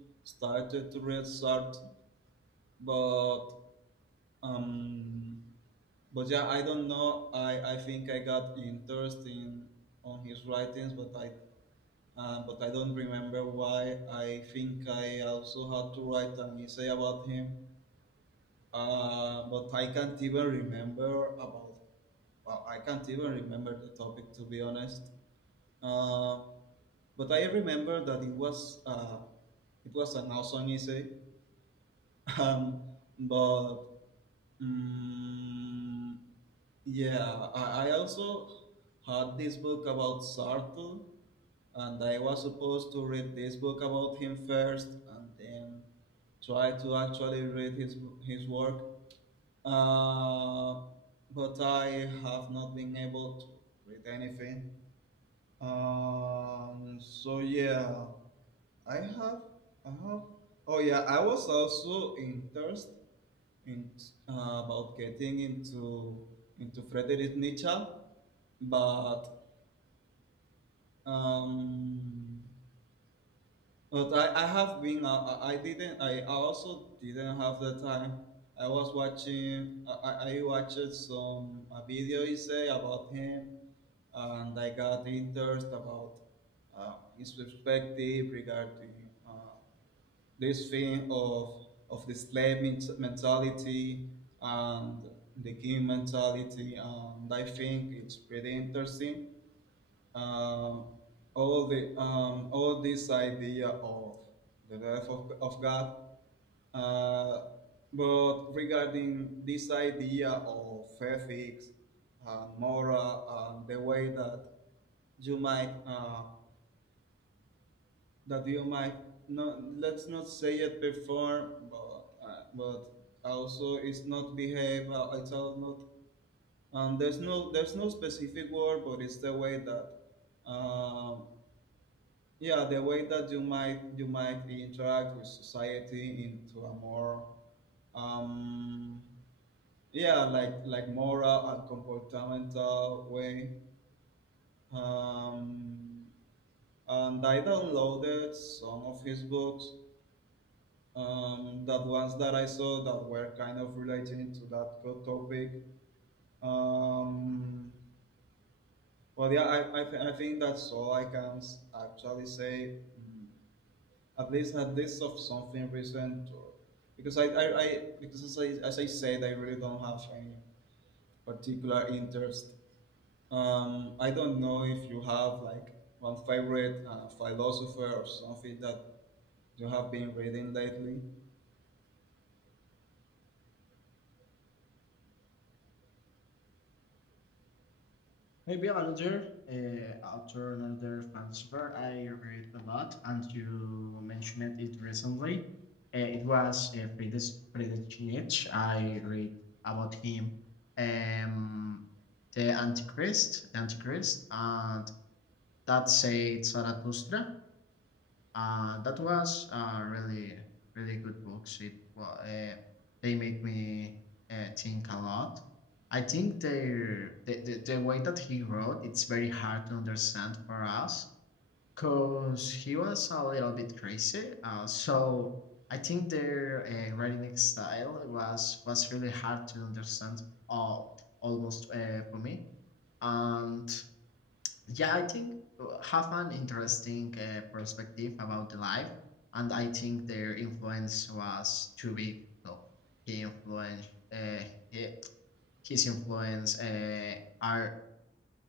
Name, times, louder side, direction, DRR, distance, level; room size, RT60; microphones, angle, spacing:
voice 1, 0.4-1.7 2.8-3.4 4.4-5.4 6.1-9.7 10.0-11.3 12.2-17.5 18.7-21.7 22.5-25.0 25.8-26.4 27.2-29.2 29.8-31.1 32.3-32.7 33.2-33.8 34.6-36.2 36.9-38.6 39.0-41.0 41.7-45.8 46.4-48.8 49.6-50.8 51.3-53.6 53.9-54.6 55.6-58.1 58.9-59.4 59.8-60.2 60.7-62.8 63.7-66.2 66.6-67.8 68.6-69.2 71.1-72.5 73.9-78.2 78.6-83.5 84.1-86.1 86.7-89.5 90.4-91.5 91.9-94.0 94.4-99.2 100.1-100.8 101.4-104.1 104.7-105.9 106.7-107.5 107.9-111.5 112.2-114.4 115.2-116.3 118.3-119.0 119.3-122.8 123.2-125.8 126.7-129.8 130.4-131.2 132.4-137.2 137.9-139.1 139.9-143.5 144.7-146.1 146.9-149.7 150.9-155.5 156.4-157.8 159.2-162.7 163.0-163.3 164.2-166.5 167.0-170.4 171.3-172.4 173.3-175.6 176.0-178.8 179.6-181.0, right 5 dB, 60° right, 9 dB, 0.3 m, -34 dB
voice 2, 188.5-195.4 195.9-199.3 199.6-200.3 200.8-201.8 202.3-204.8 205.7-207.3 208.3-210.4 210.8-212.6 213.0-213.9 214.3-215.3 215.9-221.1 221.8-225.3 225.7-230.2 230.5-230.8 231.2-232.4 233.0-233.8 234.7-235.3 235.6-238.9 239.3-242.2 242.4-242.6 243.1-244.9 245.6-247.7, left 4 dB, 75° left, 9 dB, 0.4 m, -34 dB
5.9 x 2.1 x 2.9 m, 0.87 s
head